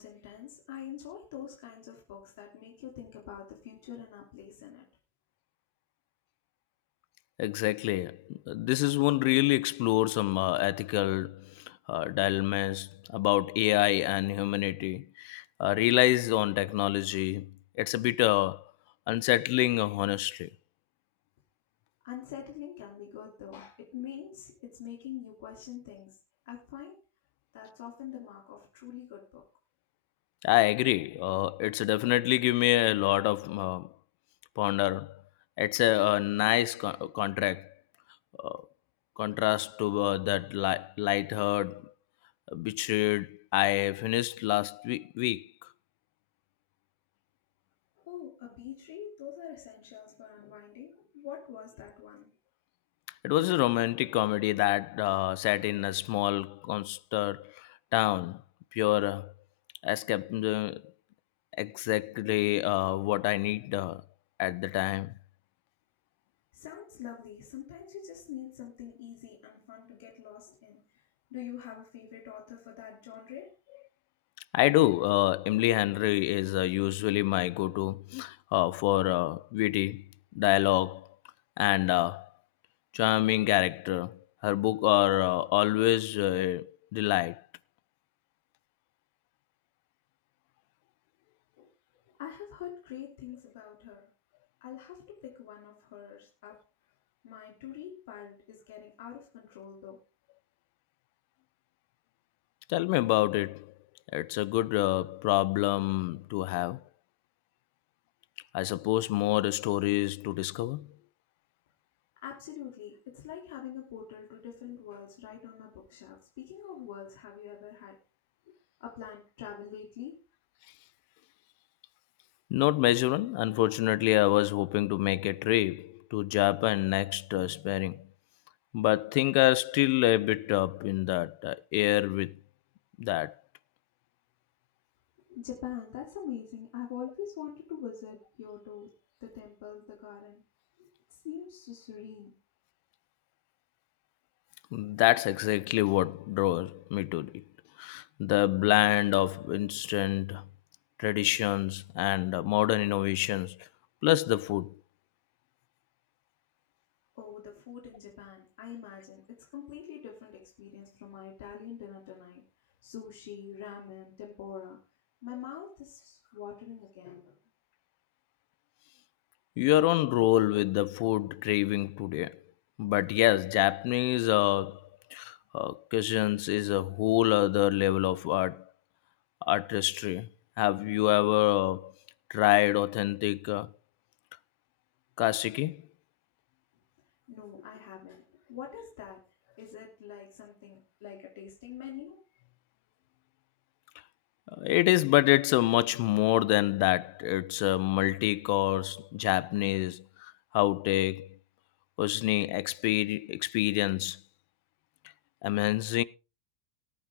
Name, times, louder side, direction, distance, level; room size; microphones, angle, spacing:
voice 1, 0.0-4.9 22.0-26.2 26.5-27.0 27.5-29.5 48.0-52.3 66.5-70.9 71.3-73.5 91.6-91.7 92.2-94.1 94.6-96.6 97.2-100.0 112.2-118.0 118.5-118.6 118.8-120.2 135.3-138.9 139.2-140.5 140.8-142.4 157.1-162.4 162.8-164.8 165.2-167.4 187.3-189.2 189.6-192.2, left 11 dB, 70° left, 3.0 m, -44 dB
voice 2, 7.4-17.5 17.8-18.6 19.1-20.5 30.4-33.9 34.6-35.2 35.6-37.7 38.4-38.6 39.2-41.8 42.5-45.5 53.2-58.4 58.7-59.3 59.8-60.8 61.6-64.0 64.4-65.1 74.5-80.0 80.3-81.1 81.6-82.3 82.9-87.4 102.7-103.7 104.1-106.8 108.5-110.9 122.5-128.0 128.7-132.3 133.0-133.3 144.7-147.4 147.8-150.4 151.0-153.7 154.0-154.8 169.6-172.4 172.8-174.8 175.1-178.6 179.4-180.3 180.6-181.9 182.3-183.7 185.2-185.8 194.5-200.0 200.5-201.3 202.0-204.2 205.4-206.0, left 18 dB, 50° left, 0.6 m, -27 dB
19.0 x 8.5 x 3.7 m
supercardioid pair, 165°, 0 cm